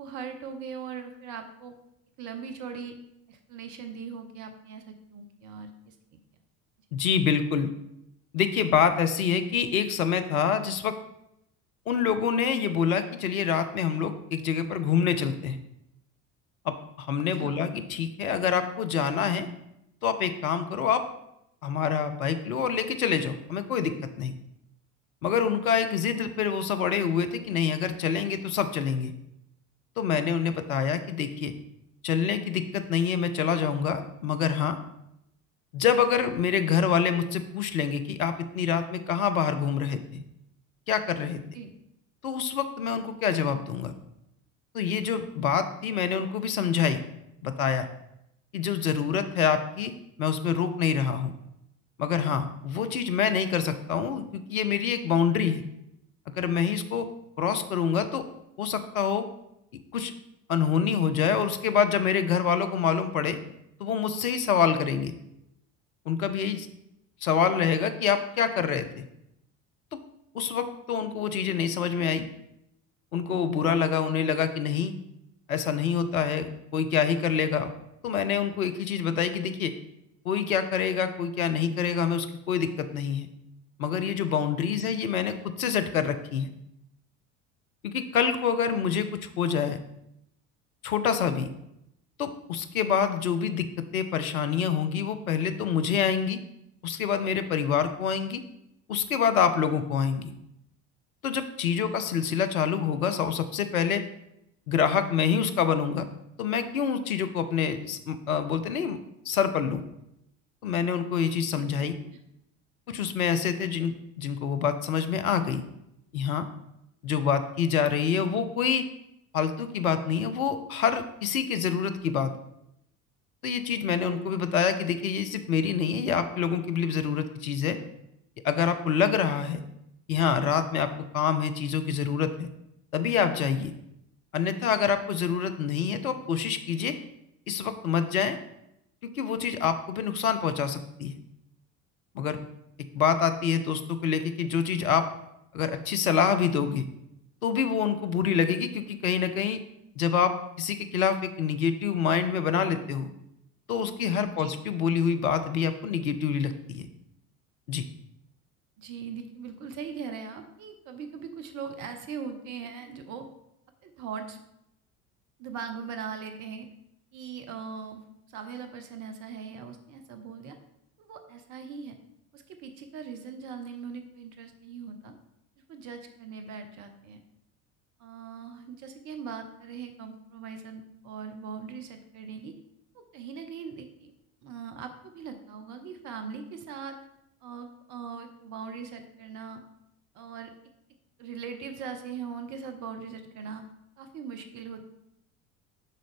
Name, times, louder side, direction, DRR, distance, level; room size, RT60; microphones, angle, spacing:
voice 1, 0.0-1.7 2.2-2.9 3.3-6.2 17.3-17.5 41.5-41.7 84.8-84.9 101.8-101.9 111.5-112.2 154.4-154.5 158.8-163.3 163.8-164.4 165.4-166.7 167.1-168.0 168.3-170.6 171.0-172.0 172.3-175.1 175.7-177.2 178.0-182.5 182.9-184.1 184.4-187.0 187.4-189.6 190.1-190.5 191.2-193.7 194.0-194.8, right 6 dB, 45° right, 7 dB, 0.9 m, -40 dB
voice 2, 6.9-7.7 8.3-11.0 11.9-15.6 16.6-19.5 20.0-21.0 21.6-24.3 25.2-29.1 30.0-31.5 32.0-34.8 35.7-40.2 40.9-41.4 42.2-43.9 44.7-47.0 47.4-47.9 48.5-49.9 50.2-51.3 52.0-55.6 56.4-57.1 57.4-58.2 58.6-59.3 59.9-60.1 60.5-63.4 63.8-65.2 66.1-66.7 67.2-69.0 69.9-70.0 70.3-72.3 73.1-74.9 75.5-77.7 78.0-79.7 80.2-83.3 83.8-86.5 87.8-89.8 90.8-91.5 92.2-96.4 96.8-98.4 98.9-100.3 101.2-104.0 104.7-106.1 106.4-109.0 109.3-109.8 110.6-111.9 112.9-115.6 116.1-116.5 117.0-118.9 119.3-122.3 123.4-127.8 128.4-129.6 130.1-132.5 132.9-133.7 134.3-136.9 137.5-138.4 139.1-141.2 142.1-142.4 142.9-145.1 145.5-146.9 147.4-149.6 150.0-153.1 153.7-156.9 157.7-157.8, left 7 dB, 80° left, 9 dB, 0.7 m, -26 dB
10.5 x 3.7 x 3.7 m, 0.81 s
figure-of-eight pair, 65°, 42 cm